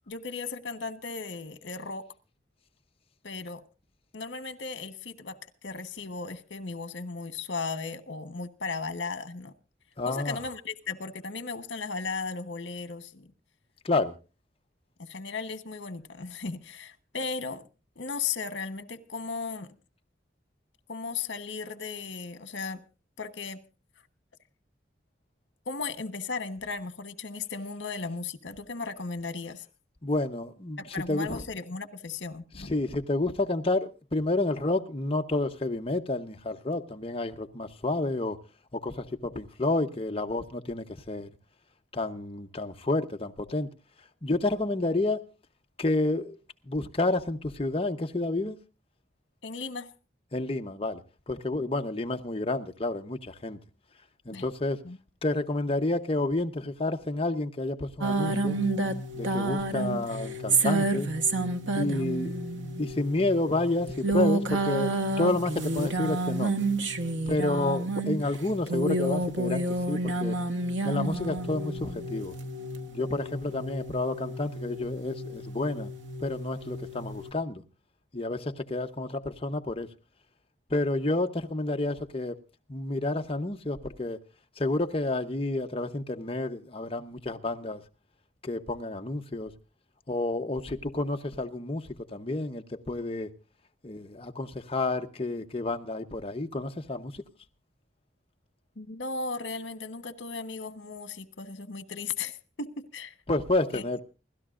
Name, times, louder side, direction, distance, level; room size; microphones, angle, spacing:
voice 1, 0.1-2.0 3.2-3.6 4.1-9.5 10.0-13.3 15.0-17.6 18.0-19.7 20.9-22.8 23.2-23.6 25.7-29.6 30.8-32.7 49.4-49.9 54.3-54.5 54.8-55.0 98.8-103.1 103.7-103.8, left 4 dB, 75° left, 1.2 m, -36 dB
voice 2, 10.0-10.4 13.8-14.2 30.0-30.8 31.1-31.4 32.6-38.4 38.7-41.3 41.9-43.7 44.2-45.2 45.8-46.4 46.7-48.6 50.3-51.0 51.3-53.6 54.2-54.8 55.2-58.6 59.1-61.1 61.7-62.3 62.8-66.5 67.3-70.4 70.8-72.3 72.9-75.9 76.2-77.6 78.1-79.9 80.7-82.4 82.7-84.2 84.6-87.8 88.4-89.5 90.1-93.3 93.8-97.2 103.3-104.0, left 2 dB, 30° left, 0.9 m, -30 dB
sound 1, 58.0-77.3, right 2 dB, 85° right, 1.3 m, -30 dB
29.0 x 13.0 x 2.5 m
head